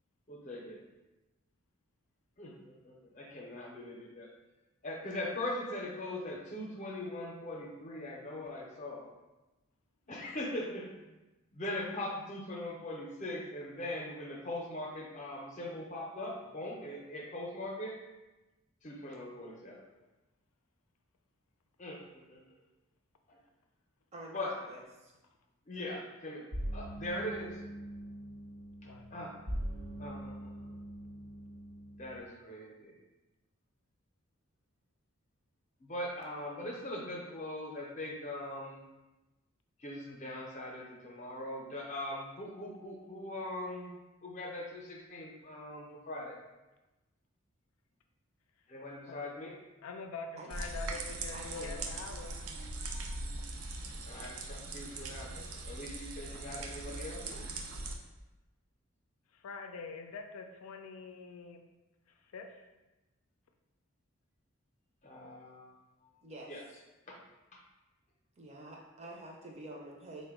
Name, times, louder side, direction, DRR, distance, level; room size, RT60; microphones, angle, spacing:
voice 1, 0.3-0.8 2.4-4.3 4.8-9.1 10.1-11.1 11.5-18.0 18.8-19.8 21.8-22.6 23.3-23.4 24.3-24.5 25.7-26.5 26.7-27.6 29.1-29.4 30.0-30.7 32.0-33.0 35.8-38.8 39.8-43.9 44.2-46.4 48.7-49.6 54.1-57.2 65.0-65.8 66.0-66.1 66.5-66.6 67.1-67.2 67.5-67.6, left 1 dB, 35° left, -1 dB, 0.6 m, -41 dB
voice 2, 24.1-25.1 50.4-50.5 51.3-51.8 52.8-53.0 66.2-66.5 68.4-70.3, right 1 dB, 30° right, -1 dB, 0.5 m, -47 dB
sound 1, 26.5-32.2, equal, 65° right, 0.9 m, -42 dB
voice 3, 28.8-29.2 49.1-49.2 49.8-52.4 59.3-61.6 62.3-62.6, left 4 dB, 85° left, 5 dB, 0.4 m, -44 dB
sound 2, 50.5-57.9, right 2 dB, 90° right, 0.5 m, -41 dB
3.8 x 2.2 x 3.5 m, 1.1 s
head